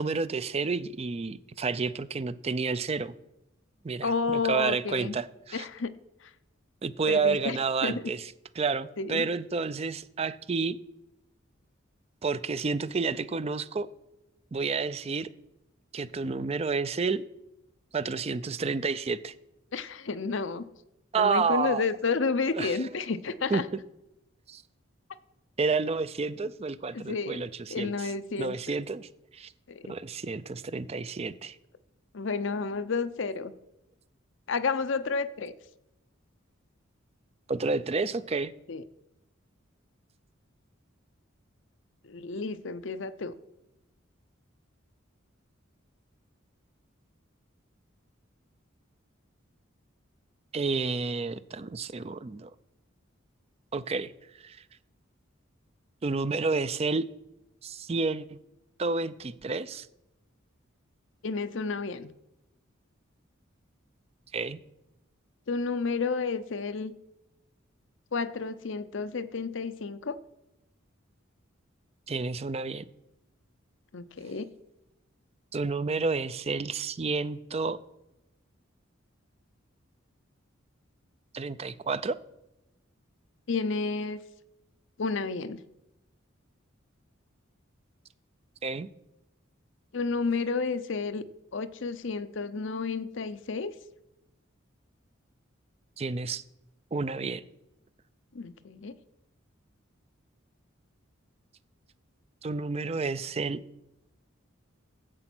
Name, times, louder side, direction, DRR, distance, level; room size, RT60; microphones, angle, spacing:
voice 1, 0.0-3.1 3.8-5.6 6.8-8.2 8.6-10.8 12.2-13.9 14.5-15.3 15.9-17.2 17.9-19.3 21.1-21.8 22.6-22.8 23.5-23.6 24.5-24.6 25.6-28.1 28.4-29.5 29.9-31.6 37.5-38.5 50.5-52.5 53.7-54.1 54.4-54.6 56.0-57.0 57.6-58.4 58.8-59.9 64.3-64.6 72.1-72.8 75.5-77.8 81.3-82.2 88.6-88.9 96.0-96.4 96.9-97.4 102.4-103.6, right 4 dB, 30° right, 14 dB, 0.4 m, -30 dB
voice 2, 4.0-5.1 5.5-5.9 6.2-6.3 7.1-7.6 7.8-8.0 9.0-9.2 19.7-20.6 21.1-23.6 26.9-28.8 29.7-30.0 32.1-33.5 34.5-35.5 38.7-38.8 42.0-43.3 61.2-62.1 65.5-66.9 68.1-70.2 73.9-74.5 83.5-84.2 85.0-85.6 89.9-91.2 91.5-93.7 98.3-98.9, left 4 dB, 65° left, 12 dB, 0.6 m, -31 dB
11.5 x 7.9 x 6.1 m, 0.90 s
head